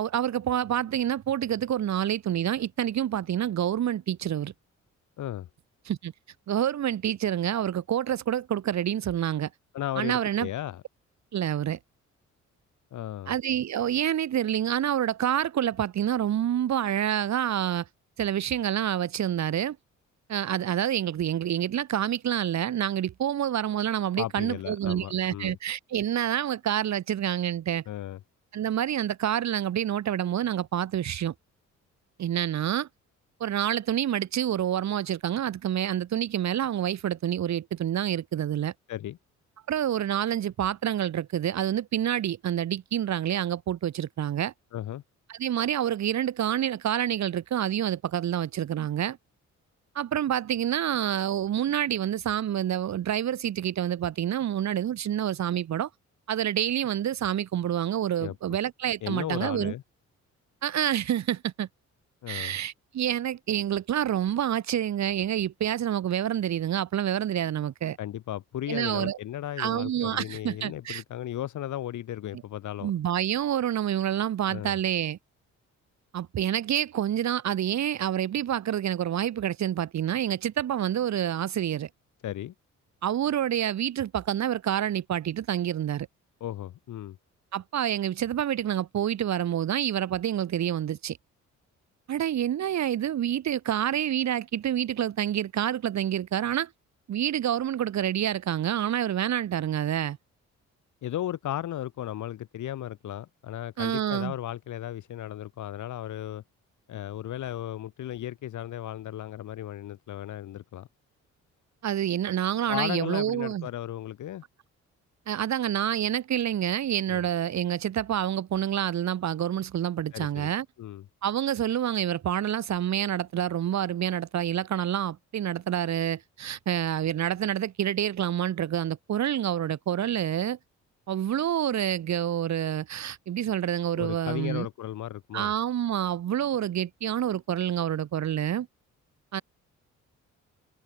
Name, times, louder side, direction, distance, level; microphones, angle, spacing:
voice 1, 0.0-4.5 5.9-6.1 6.5-9.5 10.0-10.5 11.3-11.8 13.3-17.9 18.2-19.8 20.3-27.8 28.5-31.3 32.2-32.9 33.4-38.7 39.7-44.5 45.3-49.2 49.9-55.9 56.3-59.7 60.6-61.7 62.3-68.0 68.7-69.2 69.6-71.0 72.8-75.2 76.1-81.9 83.0-86.1 87.5-91.2 92.1-96.7 97.1-100.2 103.8-104.3 111.8-113.7 115.3-120.6 121.2-130.6 131.1-134.7 135.3-138.7 139.3-139.4, right 10 dB, 65° right, 2.7 m, -28 dB
voice 2, 5.2-5.5 9.7-10.8 12.9-13.3 24.2-25.6 27.9-28.2 38.9-39.2 44.7-45.0 58.2-58.4 59.0-59.8 62.2-62.6 68.0-72.9 74.5-74.8 82.2-82.5 86.4-87.2 101.0-106.4 106.9-110.9 112.7-114.4 117.1-117.2 120.1-120.5 120.8-121.0 134.0-135.5, left 12 dB, 75° left, 5.6 m, -35 dB
cardioid pair, 90°, 30 cm